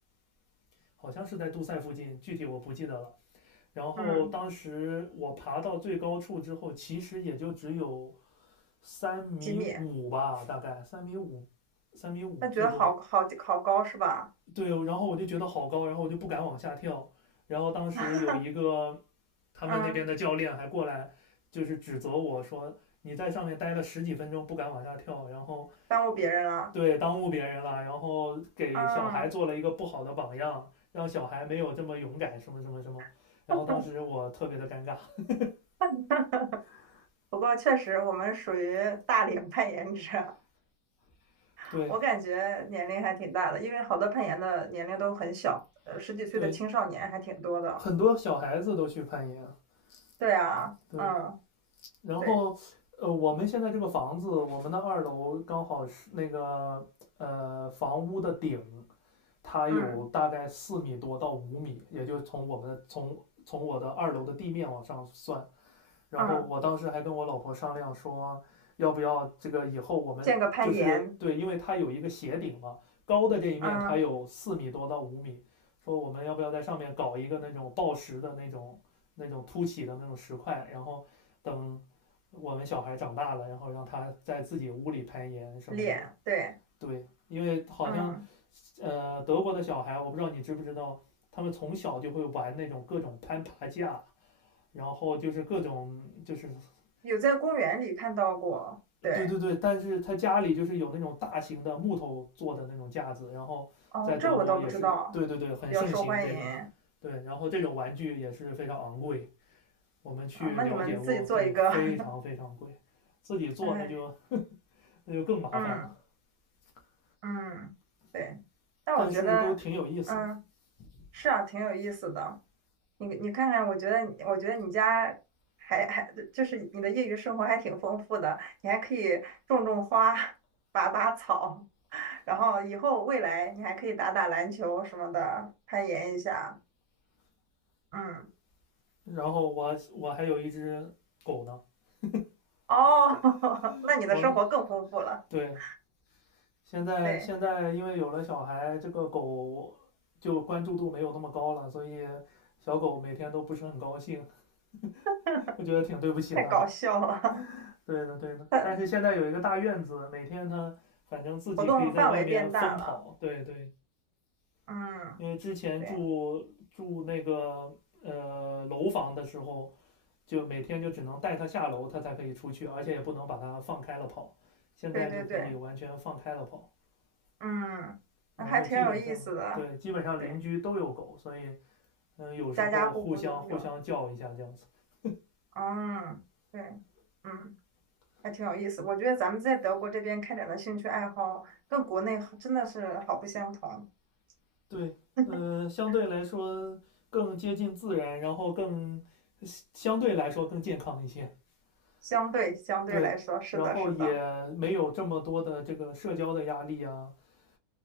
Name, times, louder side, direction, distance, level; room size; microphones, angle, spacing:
voice 1, 1.0-3.1 3.8-8.1 8.8-11.4 12.0-12.9 14.6-17.1 17.5-19.0 19.5-21.1 21.5-22.7 23.0-25.7 26.2-26.3 26.7-30.7 30.9-33.0 33.5-35.5 41.7-41.9 46.3-46.6 47.8-49.5 50.9-51.1 52.0-52.7 53.0-56.9 57.2-58.8 59.4-63.2 63.5-65.5 66.1-68.4 68.8-70.3 70.6-72.7 73.1-75.4 75.9-78.7 79.2-81.0 81.4-81.8 82.3-86.1 86.8-87.0 87.3-88.2 88.8-91.0 91.3-94.0 94.7-96.7 99.1-103.7 104.1-106.5 107.0-109.3 110.0-112.7 113.3-114.5 115.1-115.9 119.0-120.2 139.1-140.9 141.3-141.6 142.0-142.3 143.7-144.3 145.3-145.6 146.7-149.8 150.2-152.2 152.7-154.2 154.8-155.0 155.6-156.6 157.3-157.6 157.9-160.7 161.1-163.7 165.2-166.4 166.8-167.7 168.0-169.7 170.3-174.3 174.8-176.6 178.4-179.3 179.5-181.5 182.2-184.6 185.0-185.2 194.7-194.9 195.2-196.8 197.1-199.0 199.4-201.3 202.9-203.1 203.5-207.1, left 5 dB, 85° left, 1.6 m, -33 dB
voice 2, 4.0-4.3 9.4-9.8 12.4-14.3 17.9-18.4 19.7-20.0 25.9-26.7 28.7-29.3 33.0-33.1 33.7-33.8 35.9-36.5 37.3-40.3 41.6-45.6 45.9-47.8 50.2-50.7 51.0-51.3 52.2-52.3 59.7-59.9 66.2-66.5 70.3-71.1 73.6-74.0 85.7-86.5 87.8-88.2 97.0-98.8 99.0-99.3 103.9-105.2 105.7-106.7 110.3-112.1 113.6-113.9 115.5-115.9 117.2-117.7 118.1-118.4 118.9-119.5 120.1-120.4 121.1-122.4 123.0-125.1 125.6-130.3 130.7-131.6 131.9-136.6 137.9-138.2 142.7-145.2 145.6-145.7 147.0-147.3 155.3-155.4 156.4-157.4 158.5-158.7 161.6-162.9 164.7-165.2 165.8-166.0 174.9-175.5 177.4-177.9 178.4-179.6 180.2-180.3 182.6-183.6 185.6-186.2 186.5-186.8 187.2-187.5 188.2-193.8 195.2-195.4 202.0-204.1, right 6 dB, 85° right, 1.5 m, -30 dB
4.3 x 2.0 x 2.8 m
omnidirectional pair, 1.9 m